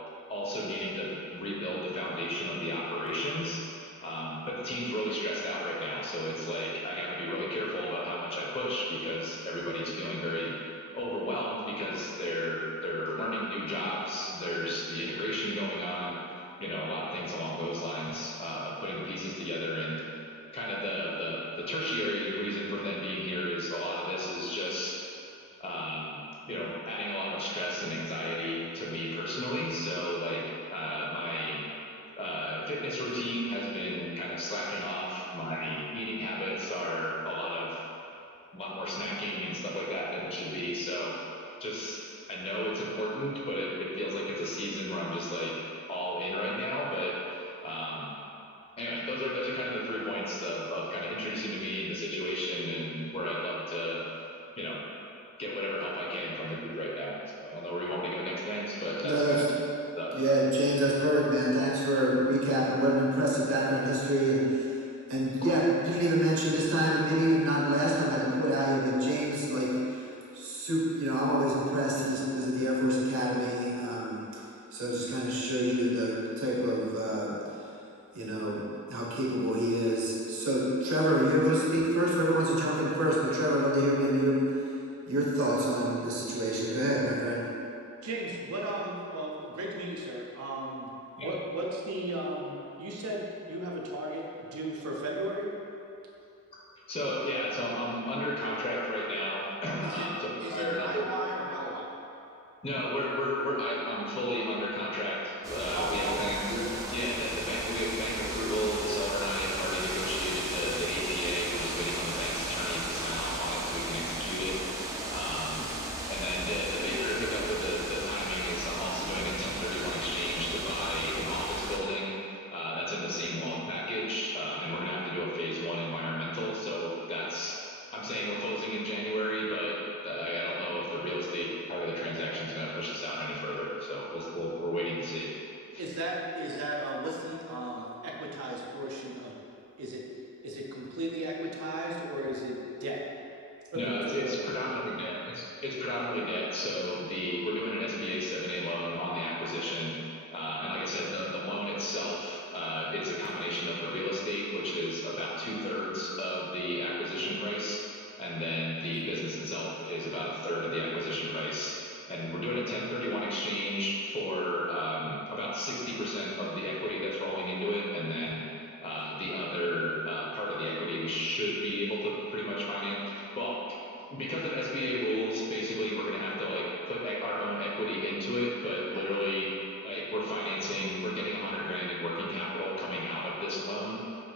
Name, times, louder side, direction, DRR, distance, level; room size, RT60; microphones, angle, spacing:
voice 1, 0.3-3.6 4.0-10.5 10.9-16.2 16.6-20.0 20.5-24.9 25.6-30.4 30.7-31.6 32.1-37.9 38.5-42.0 42.3-45.5 45.9-48.2 48.8-54.2 54.6-54.8 55.4-59.5 60.0-60.3 91.2-91.3 96.9-101.1 102.6-115.6 116.1-135.3 135.7-135.8 143.7-149.9 150.3-168.4 168.8-179.5 179.8-184.0, equal, 25° left, -4 dB, 0.6 m, -33 dB
voice 2, 59.0-59.4 60.1-64.7 65.1-70.0 70.3-74.2 74.7-77.3 78.1-84.4 85.1-87.4, equal, 65° right, -5 dB, 0.9 m, -27 dB
voice 3, 88.0-90.9 91.2-95.5 99.8-100.1 100.4-101.9 105.7-106.4 135.8-139.4 139.8-140.1 140.4-143.0 143.7-144.5 178.9-179.0, right 1 dB, 85° right, -2 dB, 0.6 m, -35 dB
sound 1, 105.4-121.8, right 1 dB, 15° right, 0.3 m, -36 dB
4.9 x 2.5 x 3.8 m, 2.7 s
head